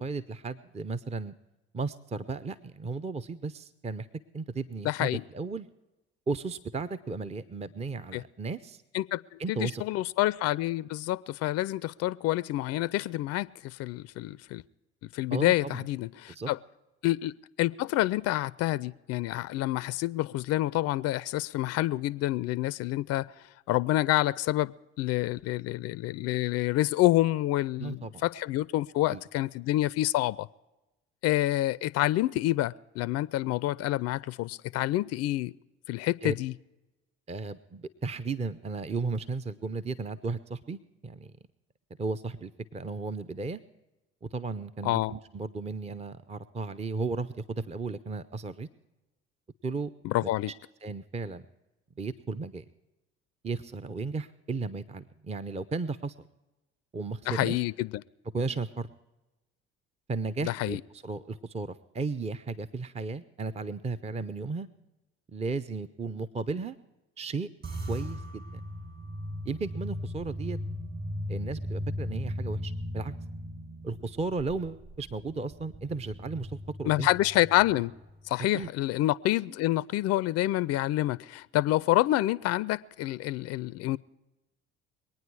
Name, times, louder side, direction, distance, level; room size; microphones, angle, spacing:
voice 1, 0.0-1.3 1.7-4.1 4.3-5.7 6.3-8.8 9.4-9.8 15.3-15.8 16.3-16.5 27.8-28.2 29.1-29.2 36.2-36.3 37.3-41.3 42.0-43.6 44.2-48.7 49.6-49.9 50.2-50.3 50.8-51.5 52.0-52.6 53.4-56.1 56.9-57.6 58.3-58.9 60.1-64.7 65.3-66.8 67.2-67.5 67.9-68.4 69.5-70.6 71.3-73.1 73.8-77.1 78.5-78.7, right 4 dB, 20° right, 0.6 m, -35 dB
voice 2, 4.8-5.2 8.1-8.2 8.9-14.6 15.1-16.6 17.0-23.3 23.7-30.5 31.2-35.5 35.9-36.5 44.8-45.1 50.0-50.5 57.3-58.0 60.4-60.8 76.9-77.9 78.3-84.0, left 16 dB, 50° left, 0.4 m, -28 dB
sound 1, 67.6-78.2, left 1 dB, 40° right, 6.9 m, -38 dB
23.0 x 9.4 x 4.7 m
hypercardioid pair, 55°, 32 cm